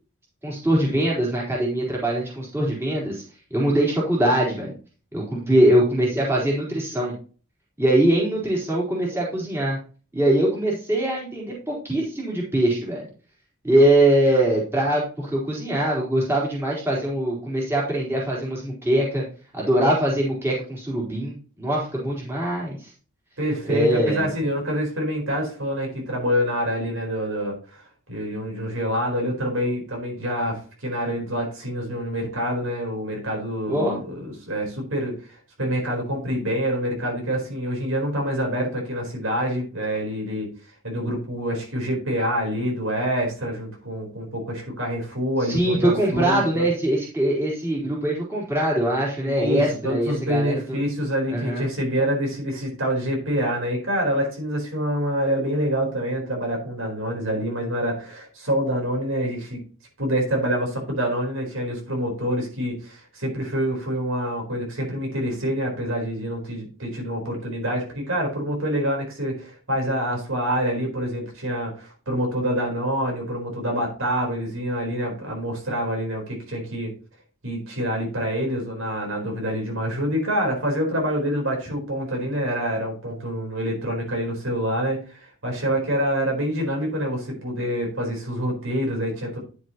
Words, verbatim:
consultor de vendas, na academia trabalhando de consultor de vendas, eu mudei de faculdade, velho. Eu, come- eu comecei a fazer nutrição. E aí, em nutrição, eu comecei a cozinhar. E aí, eu comecei a entender pouquíssimo de peixe, velho. E é, pra, porque eu cozinhava, eu gostava demais de fazer um. Comecei a aprender a fazer umas muqueca, adorava fazer muqueca com surubim. Nossa, fica bom demais. Perfeito. Apesar É, assim, eu nunca tinha experimentado, você falou, né, que trabalhou na área ali, né, do, do- de, de um, de um gelado ali, eu também, também já fiquei na área dos laticínios no, no mercado, né, o mercado, ó, é, super, supermercado Compre e Bem, era um mercado que, assim, hoje em dia não está mais aberto aqui na cidade, né, ele, ele é do grupo, acho que o G P A ali, do Extra, junto com, com um pouco, acho que o Carrefour ali, o Pão sim, de foi comprado, né? Açúcar. Esse, esse, esse grupo aí foi comprado, eu acho, né? Isso, Extra todos e os essa galera toda. benefícios ali que a gente Aham. recebia era desse, desse tal de G P A, né? E, cara, Laticínios assim, é uma uma área bem legal também, né? Trabalhar com Danones ali, mas não era só o Danone, né? A gente, se pudesse, trabalhava só com o Danone, né? Tinha ali os promotores, que sempre foi, foi uma uma coisa que sempre me interessei, né? Apesar de de não ter, ter tido uma oportunidade, porque, cara, o promotor é legal, né? Que você faz a, a sua área ali, por exemplo, tinha o promotor da Danone, o promotor da Batava, eles iam ali, né? Mostravam ali, né? O que que tinha que e tirar ali para eles, ou na, na dúvida ali de uma ajuda. E, cara, fazer o trabalho deles, bati o ponto ali, né? Era, era um ponto no, no eletrônico ali no celular, né? Eu achava que era, era bem dinâmico, né? Você poder fazer seus roteiros, aí tinha to-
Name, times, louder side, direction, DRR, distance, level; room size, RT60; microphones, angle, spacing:
voice 1, 0.4-3.2 3.5-4.7 5.1-7.1 7.8-9.8 10.1-13.1 13.6-19.2 19.5-22.9 23.6-24.3 33.7-34.0 45.4-50.8 51.3-51.7, right 1 dB, 10° right, -5 dB, 4.0 m, -22 dB
voice 2, 23.4-27.8 28.1-40.5 40.8-46.7 49.2-59.6 60.0-76.9 77.4-89.4, equal, 70° right, 0 dB, 4.4 m, -26 dB
10.5 x 7.8 x 3.0 m, 0.37 s
head